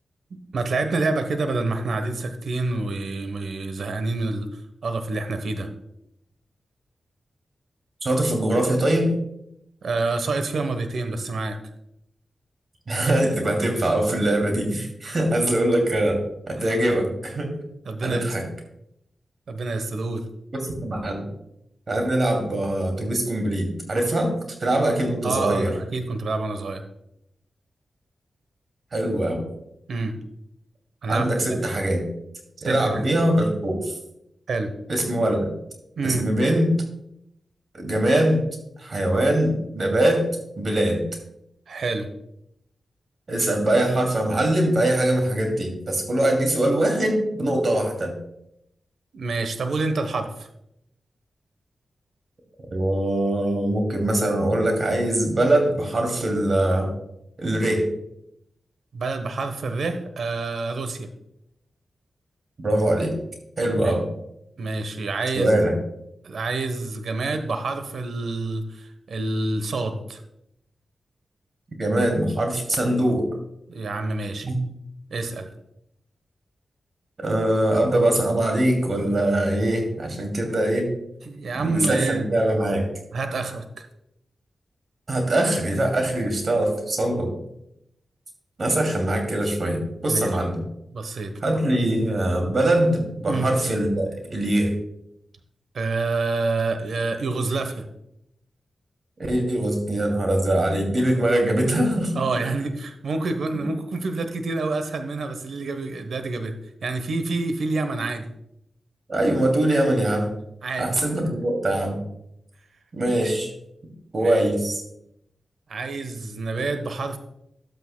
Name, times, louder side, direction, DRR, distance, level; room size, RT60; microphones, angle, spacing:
voice 1, 0.5-5.7 9.8-11.6 15.0-15.1 17.8-18.3 19.5-20.2 25.2-26.8 29.9-30.2 31.0-31.6 32.6-33.1 34.5-34.7 36.0-36.2 41.7-42.1 49.1-50.5 58.9-61.1 63.8-63.9 64.6-65.5 66.2-70.2 73.7-74.5 75.1-75.5 81.2-82.2 83.1-83.9 90.1-90.4 90.9-91.3 93.2-93.5 95.7-97.9 102.1-106.5 106.8-108.3 110.6-111.2 113.2-113.4 114.2-114.4 115.7-117.2, right 3 dB, 75° right, 8 dB, 1.0 m, -27 dB
voice 2, 8.0-9.1 12.9-16.2 16.5-17.5 18.0-18.4 20.6-21.3 21.9-24.3 24.6-25.7 28.9-29.4 31.1-32.0 32.6-33.9 34.9-35.5 36.0-36.7 37.7-38.4 38.8-40.3 40.6-41.0 43.3-48.1 52.7-56.9 57.4-57.9 62.6-63.1 63.6-64.1 65.3-65.7 71.8-73.3 74.4-74.6 77.2-80.9 81.5-82.9 85.1-87.3 88.6-90.6 91.4-94.7 99.2-102.1 103.5-103.6 109.1-110.3 110.8-112.0 112.9-113.5 114.1-114.8, right 1 dB, 55° right, 2 dB, 2.5 m, -22 dB
12.0 x 8.4 x 2.2 m, 0.80 s
cardioid pair, 45°, 0 cm